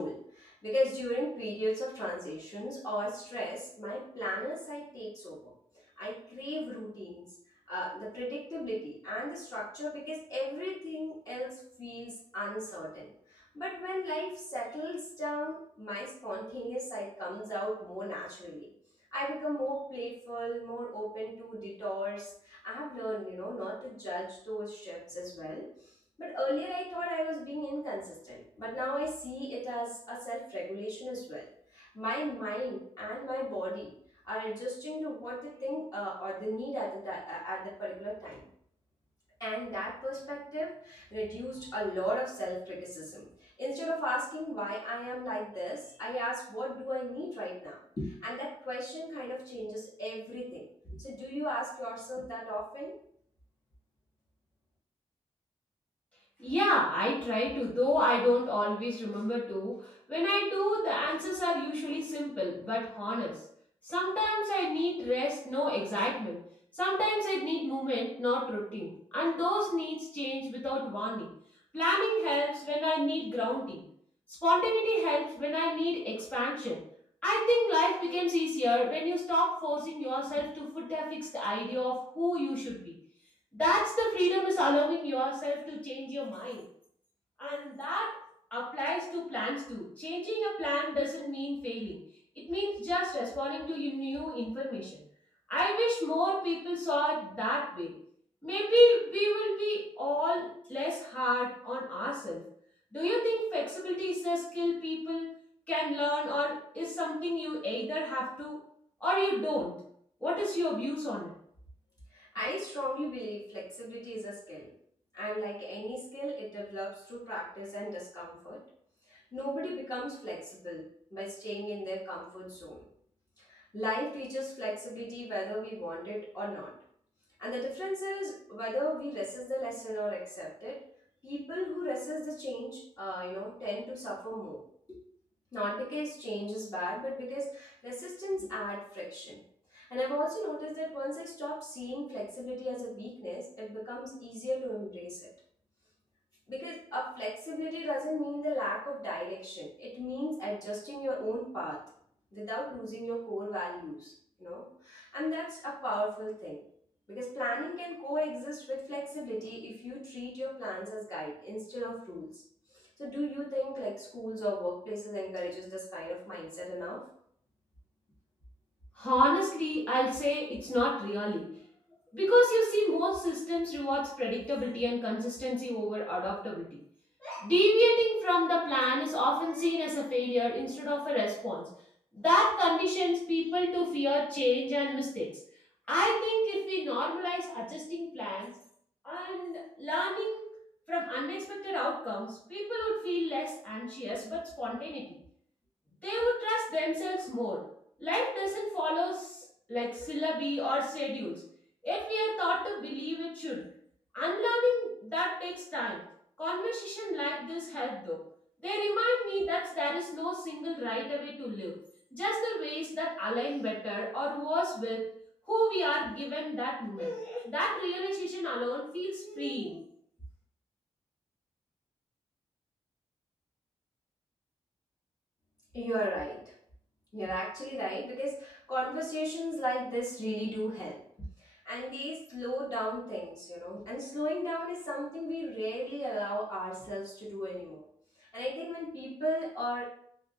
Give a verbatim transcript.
because during periods of transitions or stress, my planner side takes over. I crave routines, uh, the predictability, and the structure because everything else feels uncertain. But when life settles down, my spontaneous side comes out more naturally. I become more playful, more open to detours. I have learned, you know, not to judge those shifts as well. But earlier I thought I was being inconsistent, but now I see it as a self regulation as well. My mind and my body are adjusting to what they think uh, or they need at the, ti- uh, at that particular time. And that perspective reduced a lot of self criticism. Instead of asking why I am like this, I ask what do I need right now? And that question kind of changes everything. So, do you ask yourself that often? Yeah, I try to, though I don't always remember to. When I do, the answers are usually simple but honest. Sometimes I need rest, no excitement. Sometimes I need movement, not routine. And those needs change without warning. Planning helps when I need grounding. Spontaneity helps when I need expansion. I think life becomes easier when you stop forcing yourself to fit a fixed idea of who you should be. That's the freedom is allowing yourself to change your mind. And that applies to plans too. Changing a plan doesn't mean failing, it means just responding to your new information. I wish more people saw it that way. Maybe we will be all less hard on ourselves. Do you think flexibility is a skill people can learn, or is something you either have to or you don't? What is your views on it? I strongly believe flexibility is a skill, and like any skill, it develops through practice and discomfort. Nobody becomes flexible by staying in their comfort zone. Life teaches flexibility whether we want it or not. And the difference is whether we resist the lesson or accept it. People who resist the change, uh, you know, tend to suffer more. Not because change is bad, but because resistance add friction. And I've also noticed that once I stop seeing flexibility as a weakness, it becomes easier to embrace it. Because a flexibility doesn't mean the lack of direction. It means adjusting your own path without losing your core values, you know. And that's a powerful thing. Because planning can coexist with flexibility if you treat your plans as guide instead of rules. So do you think like schools or workplaces encourages this kind of mindset enough? Honestly, I'll say it's not really. Because you see, most systems rewards predictability and consistency over adaptability. Deviating from the plan is often seen as a failure instead of a response. That conditions people to fear change and mistakes. I think if we normalize adjusting plans and learning from unexpected outcomes, people would feel less anxious but spontaneity. They would trust themselves more. Life doesn't follow s- like syllabi or schedules. If we are taught to believe it should, unlearning that takes time. Conversation like this help though. They remind me that there is no single right way to live, just the ways that align better or worse with who we are given that moment. That realization alone feels freeing. You're right. You're actually right because conversations like this really do help. And they slow down things, you know. And slowing down is something we rarely allow ourselves to do anymore. And I think when people or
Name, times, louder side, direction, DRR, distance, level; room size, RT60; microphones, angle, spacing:
voice 1, 0.0-5.5 6.0-7.2 7.7-18.7 19.1-25.9 26.2-33.9 34.2-38.5 39.4-50.6 51.0-52.9 112.1-114.7 115.1-118.6 119.1-120.8 121.1-122.8 123.5-126.7 127.4-130.8 131.2-134.6 134.9-135.0 135.5-139.4 139.7-145.3 146.5-151.8 152.3-154.1 154.4-156.6 157.1-162.4 162.7-167.0 225.7-226.5 227.1-231.0 231.4-237.8 238.2-239.8, equal, 35° left, -10 dB, 1.3 m, -36 dB
voice 2, 56.4-63.4 63.8-66.4 66.7-71.3 71.7-73.8 74.4-76.8 77.2-83.0 83.5-86.6 87.4-88.2 88.5-92.0 92.3-95.0 95.5-97.9 98.4-102.4 102.9-105.3 105.7-108.6 109.0-109.7 110.2-111.3 168.9-171.6 172.1-176.8 177.2-181.7 182.1-185.3 185.9-188.5 189.0-190.5 190.9-195.2 196.0-197.7 198.0-201.4 201.8-203.6 204.1-206.0 206.4-208.2 208.6-211.8 212.1-215.1 215.5-219.8, left 1 dB, 10° left, -8 dB, 1.3 m, -30 dB
3.7 x 2.7 x 2.2 m, 0.65 s
wide cardioid pair, 115°, 11 cm